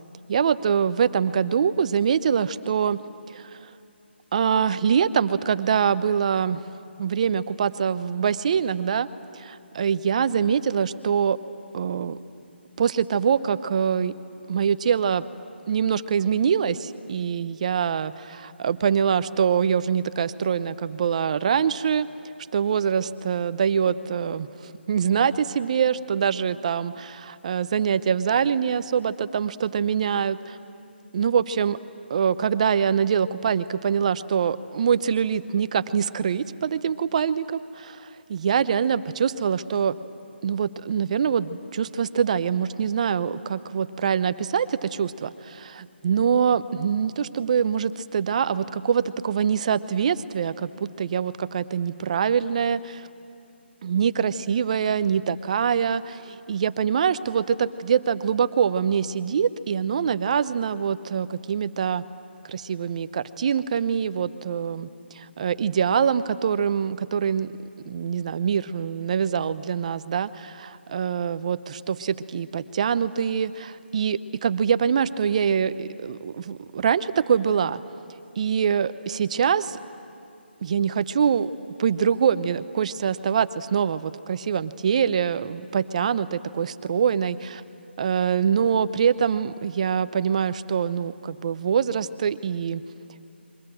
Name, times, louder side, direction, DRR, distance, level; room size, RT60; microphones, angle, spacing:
voice 1, 0.3-3.0 3.3-3.5 4.3-6.6 7.0-9.1 9.3-11.4 11.7-12.2 12.8-14.1 14.5-15.2 15.7-22.1 22.5-30.6 31.1-31.8 32.1-40.0 40.4-53.1 53.8-62.0 62.4-64.9 65.1-67.5 67.8-70.3 70.9-77.8 78.4-79.8 80.6-81.5 81.8-87.6 88.0-92.8, right 7 dB, 35° right, 14 dB, 0.8 m, -24 dB
30.0 x 23.5 x 7.7 m, 2.5 s
hypercardioid pair, 165°, 6 cm